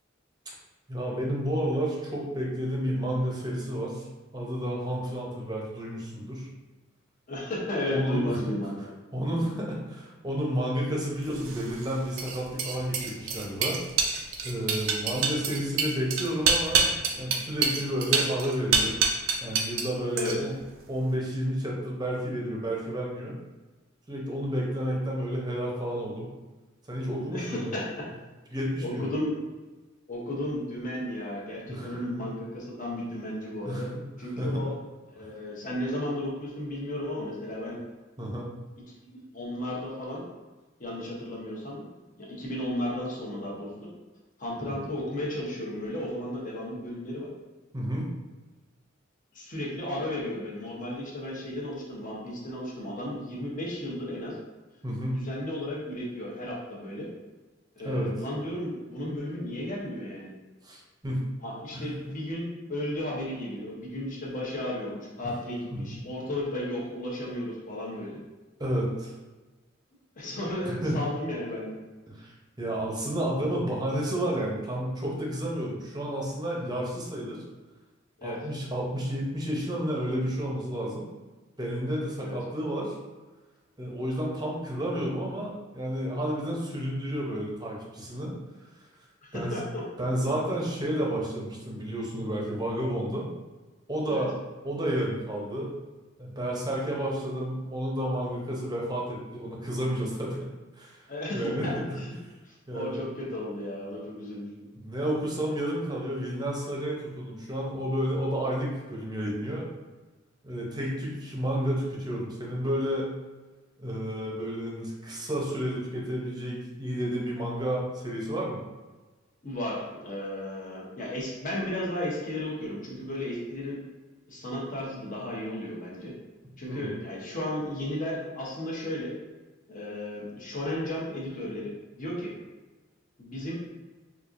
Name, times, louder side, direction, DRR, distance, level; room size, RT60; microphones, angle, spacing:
voice 1, 0.9-4.1 4.3-6.5 7.9-8.4 9.1-13.8 14.4-16.9 17.1-18.9 19.4-20.5 20.9-23.4 24.1-26.3 26.9-27.6 28.5-29.1 31.7-32.0 33.6-34.0 34.3-34.6 38.2-38.5 44.7-44.8 47.7-48.1 54.8-55.2 57.8-58.1 60.6-61.2 61.7-62.0 65.7-65.9 68.6-69.1 70.6-71.0 72.1-72.3 72.6-77.4 78.2-81.1 81.6-83.0 83.8-88.3 89.3-89.6 90.0-93.3 93.9-94.4 94.6-95.7 96.2-101.0 101.3-101.8 102.7-103.0 104.8-109.7 110.4-113.1 113.8-118.6 126.7-126.9, equal, 20° right, -3 dB, 0.7 m, -31 dB
voice 2, 7.3-9.0 20.1-20.3 27.3-28.0 28.8-29.3 30.1-33.9 34.2-34.7 35.1-37.8 39.1-40.3 40.8-41.9 42.2-43.9 44.4-47.3 49.3-54.4 55.1-57.1 57.7-60.3 61.4-68.2 70.2-71.7 78.2-78.4 82.2-82.3 89.2-89.8 94.1-94.2 101.1-102.1 102.5-104.5 119.4-123.8 124.3-126.1 126.6-129.1 129.7-132.3 133.2-133.5, left 1 dB, 45° left, -4 dB, 0.9 m, -34 dB
sound 1, 11.4-19.9 20.2-20.6, right 5 dB, 80° right, 0.5 m, -27 dB
4.3 x 2.5 x 2.5 m, 1.2 s
head